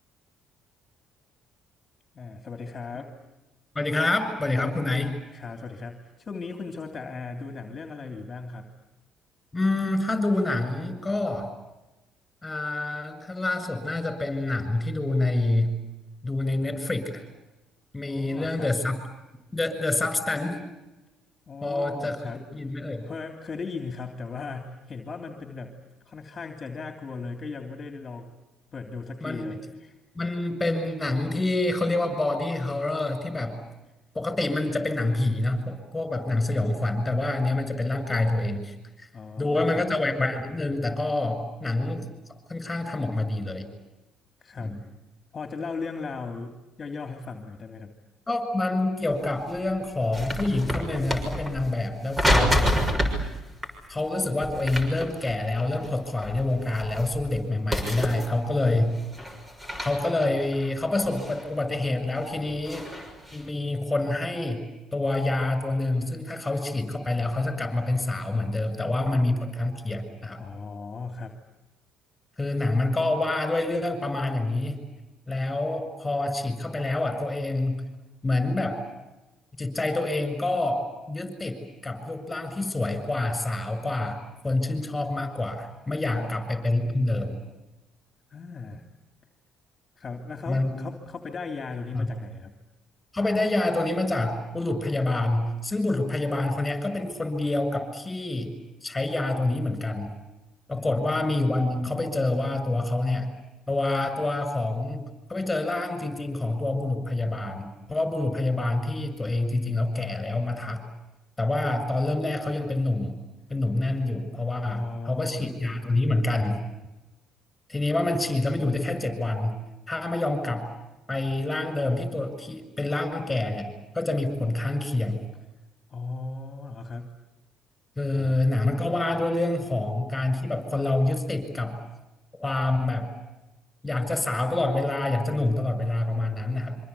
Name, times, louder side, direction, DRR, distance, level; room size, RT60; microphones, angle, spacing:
voice 1, 2.1-3.1 4.5-4.8 5.3-8.7 18.1-18.7 21.5-22.4 23.0-25.7 26.0-28.3 28.7-30.0 38.9-39.8 44.4-44.7 45.3-47.9 70.4-71.4 86.1-86.3 88.3-88.8 90.0-92.5 100.7-101.2 114.6-115.5 125.9-127.1 128.1-128.4 136.8-136.9, left 4 dB, 30° left, 5 dB, 3.1 m, -37 dB
voice 2, 3.8-5.1 9.5-11.5 12.4-15.7 16.2-17.2 17.9-19.0 19.5-20.6 21.6-22.2 22.5-23.1 29.2-29.6 30.2-33.6 34.2-38.7 39.4-42.1 42.5-43.7 44.6-44.8 48.3-52.7 53.9-58.9 59.8-62.9 63.3-64.6 64.9-70.4 72.4-74.8 75.3-77.8 78.2-78.8 79.6-81.6 81.8-84.2 84.4-87.4 90.5-90.7 91.9-92.1 93.1-98.5 98.8-100.1 100.7-103.3 103.7-105.0 105.3-110.8 111.4-113.1 113.5-116.6 117.7-119.5 119.9-120.7 121.1-125.2 128.0-131.7 132.4-133.1 133.8-136.7, left 2 dB, 15° left, 10 dB, 7.0 m, -27 dB
sound 1, 49.1-49.2 49.5-51.7 52.1-53.3 53.6-53.7 54.4-55.9 56.2-57.5 57.7-58.6 58.9-61.5 62.1-63.4, equal, 15° right, 6.2 m, -28 dB
26.5 x 25.0 x 8.5 m, 1.0 s
cardioid pair, 110°, 0 cm